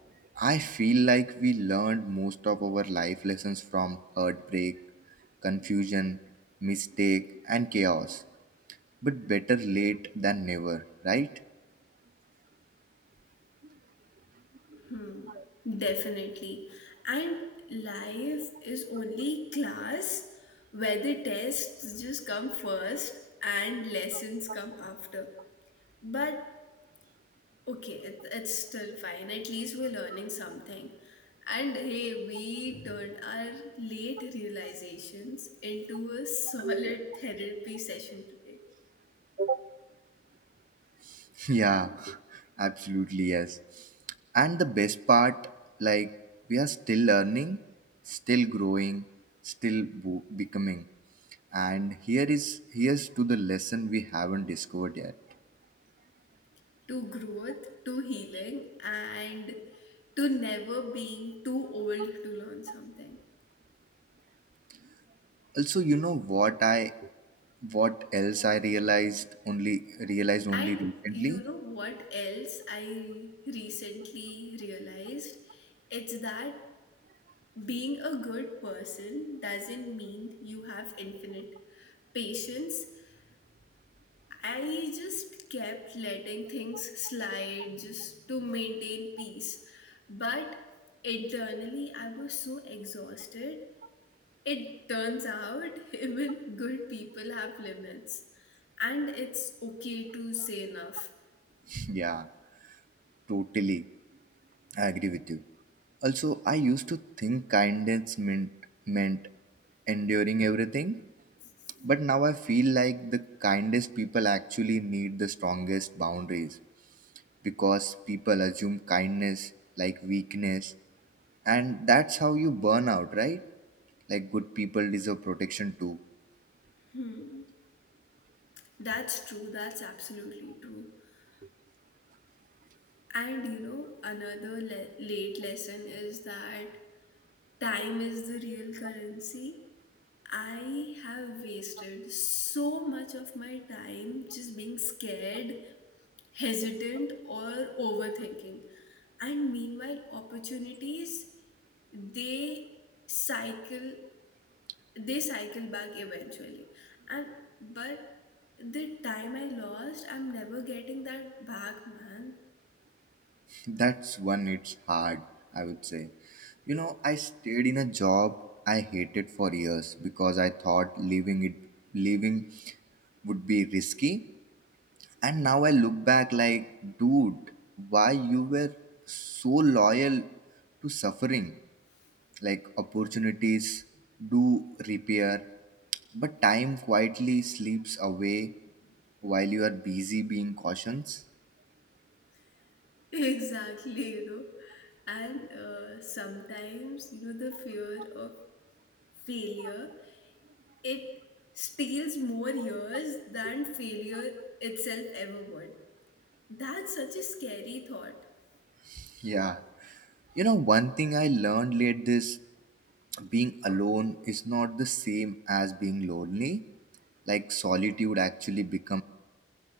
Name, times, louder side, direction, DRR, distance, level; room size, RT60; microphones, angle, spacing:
voice 1, 0.4-4.7 5.4-6.2 6.6-8.2 9.0-11.3 15.4-15.5 36.6-36.9 39.4-39.6 41.1-43.9 44.3-45.4 45.8-46.1 46.5-47.6 48.1-49.0 49.4-50.9 51.5-55.1 65.5-66.9 67.6-71.4 101.7-102.3 103.3-103.8 104.7-105.4 106.0-108.5 108.9-109.2 109.9-111.0 111.8-116.5 117.4-119.5 119.8-120.7 121.5-123.4 124.1-126.0 163.5-165.2 165.5-168.3 168.7-171.6 171.9-172.7 173.2-174.2 175.2-177.4 177.8-178.7 179.1-180.3 180.8-181.5 182.4-183.8 184.2-185.4 186.1-188.5 189.2-191.2 208.9-210.0 210.3-212.4 213.1-216.6 217.3-219.0, right 4 dB, 50° right, 17 dB, 0.7 m, -28 dB
voice 2, 14.7-15.4 15.6-20.2 20.7-23.1 23.4-25.3 26.0-26.4 27.7-38.6 56.9-63.2 70.5-70.8 71.1-76.6 77.6-82.8 84.3-85.2 85.5-90.6 91.0-93.6 94.4-98.2 98.8-101.1 126.9-127.6 128.8-130.9 133.1-136.7 137.6-139.6 140.2-145.7 146.3-151.2 151.9-152.6 153.1-154.0 154.9-157.3 157.6-158.0 158.6-162.4 193.1-198.4 199.3-199.9 200.8-201.1 201.6-205.7 206.5-208.2, left 3 dB, 85° left, 3 dB, 2.8 m, -36 dB
29.0 x 16.0 x 8.0 m, 1.2 s
head